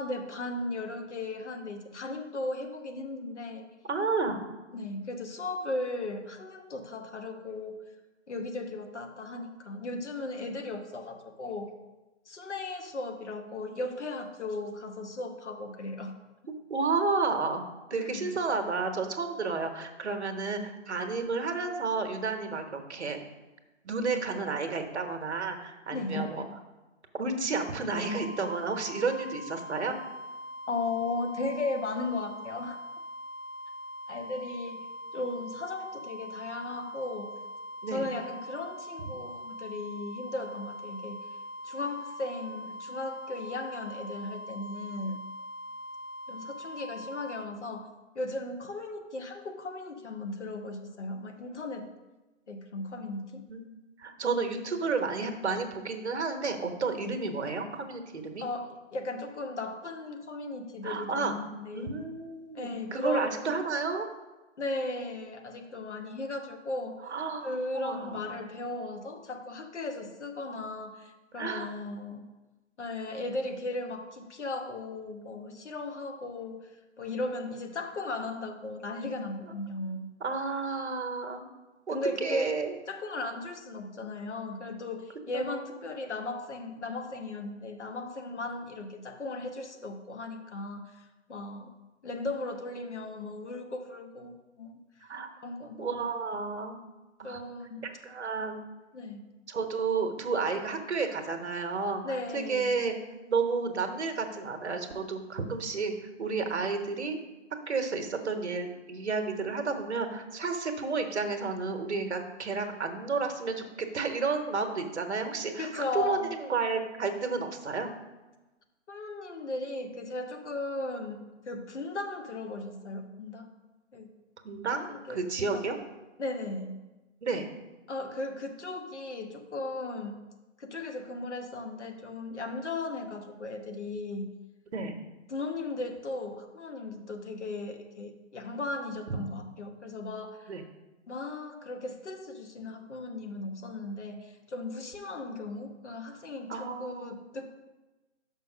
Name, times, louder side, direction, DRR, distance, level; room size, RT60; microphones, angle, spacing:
voice 1, 0.0-3.7 4.7-7.8 8.3-11.7 12.3-16.2 17.9-18.4 25.9-26.6 30.7-32.8 34.1-37.4 37.9-41.2 41.6-45.2 46.3-47.9 48.1-51.9 52.5-53.5 57.0-57.1 58.4-61.9 62.5-63.5 64.6-67.1 67.4-72.3 72.8-80.1 81.9-82.6 82.9-91.8 92.0-94.7 95.4-96.1 97.2-97.9 98.9-99.3 102.0-102.7 115.6-116.3 118.9-123.5 123.9-124.1 124.7-125.6 126.2-126.9 127.9-130.2 130.6-134.3 135.3-140.6 141.1-147.5, left 2 dB, 70° left, 6 dB, 1.2 m, -36 dB
voice 2, 3.9-4.4 16.7-23.2 23.8-26.4 27.1-30.0 37.8-38.1 53.5-53.6 54.0-58.4 60.8-61.3 61.7-64.1 67.1-68.4 71.4-71.7 80.2-81.5 81.9-82.7 85.3-85.6 95.0-95.3 95.8-96.8 97.2-97.4 97.8-98.6 99.5-103.0 103.3-105.9 106.2-107.2 107.7-117.9 124.4-125.8 127.2-127.5 134.7-135.0 140.5-140.6 146.5-147.2, right 4 dB, 65° right, 6 dB, 1.2 m, -31 dB
sound 1, 28.0-47.5, equal, 90° left, 0.8 m, -42 dB
5.8 x 5.6 x 6.1 m, 1.1 s
hypercardioid pair, 175°, 37 cm